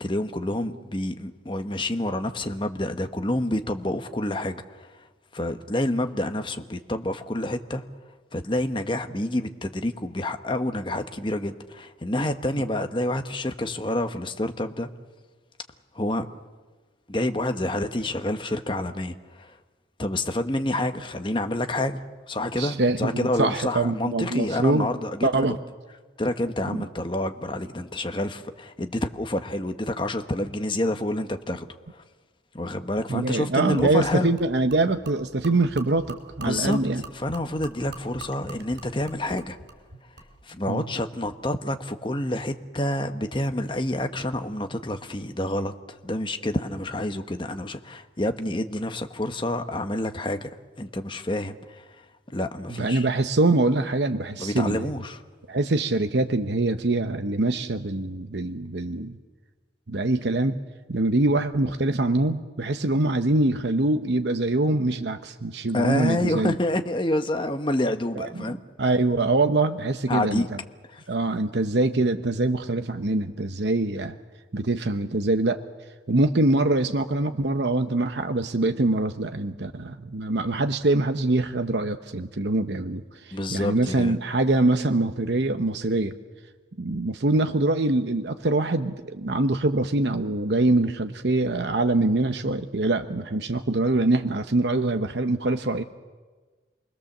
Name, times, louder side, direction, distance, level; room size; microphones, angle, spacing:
voice 1, 0.0-5.0 5.3-7.8 8.3-14.9 15.9-16.3 17.1-19.6 20.0-25.4 26.2-31.7 31.9-32.0 32.5-34.3 36.4-36.8 37.1-39.6 40.4-50.5 50.8-51.9 52.3-53.1 54.4-55.2 65.7-68.6 70.1-70.5 70.9-71.0 83.3-84.2, left 1 dB, 25° left, 1.1 m, -28 dB
voice 2, 22.5-24.9 25.2-25.6 33.1-37.0 40.7-40.9 52.7-54.9 55.5-59.2 59.9-60.6 60.9-66.6 68.2-68.3 68.8-70.4 71.1-74.2 74.5-75.6 76.1-86.1 86.8-95.8, right 2 dB, 70° right, 0.9 m, -24 dB
Gurgling / Liquid, 33.8-40.6, right 2 dB, 90° right, 3.7 m, -44 dB
28.0 x 21.0 x 7.3 m
head